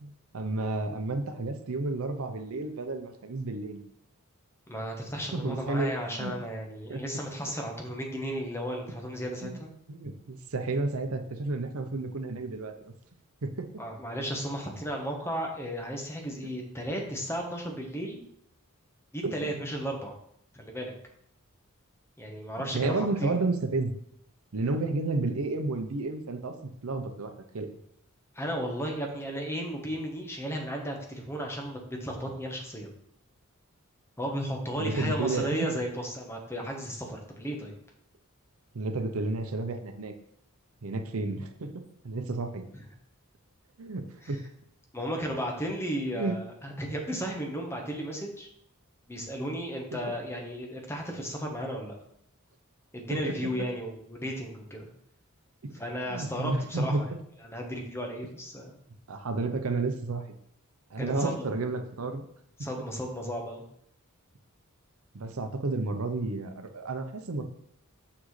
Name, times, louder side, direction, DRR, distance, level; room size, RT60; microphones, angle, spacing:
voice 1, 0.0-3.8 5.3-6.3 6.9-7.2 9.4-9.6 9.9-12.9 13.4-13.8 19.2-19.6 22.6-23.9 24.5-26.6 26.8-27.7 34.8-35.7 38.7-40.1 40.8-41.7 42.0-42.6 43.8-44.5 46.1-46.4 53.1-53.7 55.6-55.7 56.1-57.0 59.1-60.3 60.9-62.2 65.1-67.4, right 3 dB, 80° right, 7 dB, 0.7 m, -31 dB
voice 2, 4.7-9.7 13.8-18.2 19.1-20.1 20.5-20.9 22.2-22.9 23.2-23.4 28.3-32.9 34.2-37.7 44.2-44.3 44.9-48.5 49.1-52.0 52.9-54.9 55.7-57.1 57.4-58.8 61.0-61.3 62.6-63.6, equal, 10° left, 1 dB, 1.1 m, -34 dB
6.3 x 6.0 x 3.2 m, 0.70 s
head